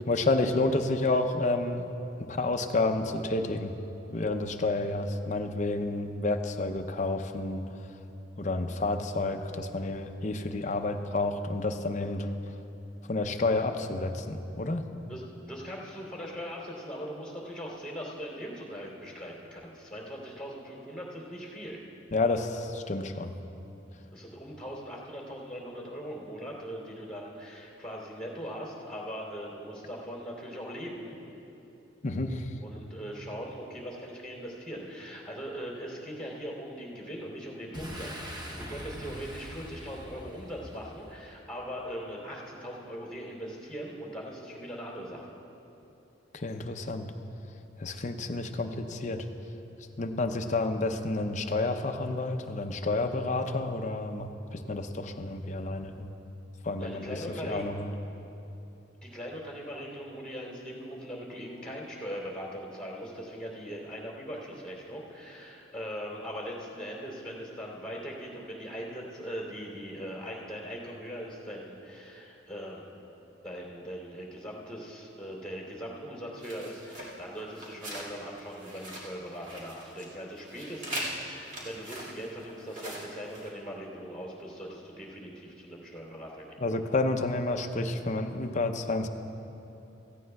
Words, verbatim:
Wahrscheinlich lohnt es sich auch, ähm, ein paar Ausgaben zu tätigen während des Steuerjahres. Meinetwegen Werkzeuge kaufen oder ein Fahrzeug, das man eh für die Arbeit braucht, um das dann eben von der Steuer abzusetzen, oder? Das, das kannst du von der Steuer absetzen, aber du musst natürlich auch sehen, dass du deinen Lebensunterhalt bestreiten kannst. zweiundzwanzigtausendfünfhundert sind nicht viel. Ja, das stimmt schon. Das sind um eintausendachthundert, eintausendneunhundert Euro im Monat, die du dann quasi netto hast, aber äh, musst davon natürlich auch leben. Mhm. Und äh, schauen, okay, was kann ich reinvestieren? Also äh, es geht ja hier um den Gewinn und nicht um den Umsatz. Du könntest theoretisch vierzigtausend Euro Umsatz machen, aber äh, achtzehntausend Euro reinvestieren und dann ist es schon wieder eine andere Sache. Okay, interessant. Das klingt ziemlich kompliziert. Nimmt man sich da am besten einen Steuerfachanwalt oder einen Steuerberater oder kriegt man das doch schon irgendwie alleine? Vor allem, wenn man nicht so viel Ahnung hat. Die Kleinunternehmerregelung wurde ja ins Leben gerufen, damit du eben keinen Steuerberater bezahlen musst, deswegen ja die Einnahmenüberschussrechnung. Ähm, aber letzten Endes, wenn es dann weitergeht und wenn die Einsätze, äh, die, die, äh, dein Einkommen höher ist, dein, äh, dein, dein äh, gesamtes, äh, der Gesamtumsatz höher ist, dann solltest du schon langsam anfangen, über den Steuerberater nachzudenken. Also spätestens, wenn du so viel Geld verdienst, dass du aus der Kleinunternehmerregelung raus bist, solltest du definitiv zu einem Steuerberater gehen. Also Kleinunternehmer, sprich, wenn man über zwanzig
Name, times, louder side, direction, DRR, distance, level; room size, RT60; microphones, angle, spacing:
voice 1, 0.0-1.9 2.2-3.7 4.1-7.7 8.4-12.3 13.1-14.9 22.1-23.3 32.0-32.5 46.3-47.1 47.8-49.3 50.0-56.1 56.6-57.9 86.6-89.1, left 2 dB, 40° left, 6 dB, 0.6 m, -30 dB
voice 2, 15.1-21.8 24.1-31.2 32.6-45.3 56.8-57.6 59.0-73.0 73.4-86.6, equal, 5° left, -3 dB, 3.0 m, -40 dB
Boom, 37.7-41.4, equal, 20° right, 1.0 m, -42 dB
sound 1, 76.4-78.1 78.4-80.1 80.3-83.5, right 1 dB, 45° right, 2.3 m, -41 dB
17.0 x 15.5 x 2.3 m, 2.9 s
head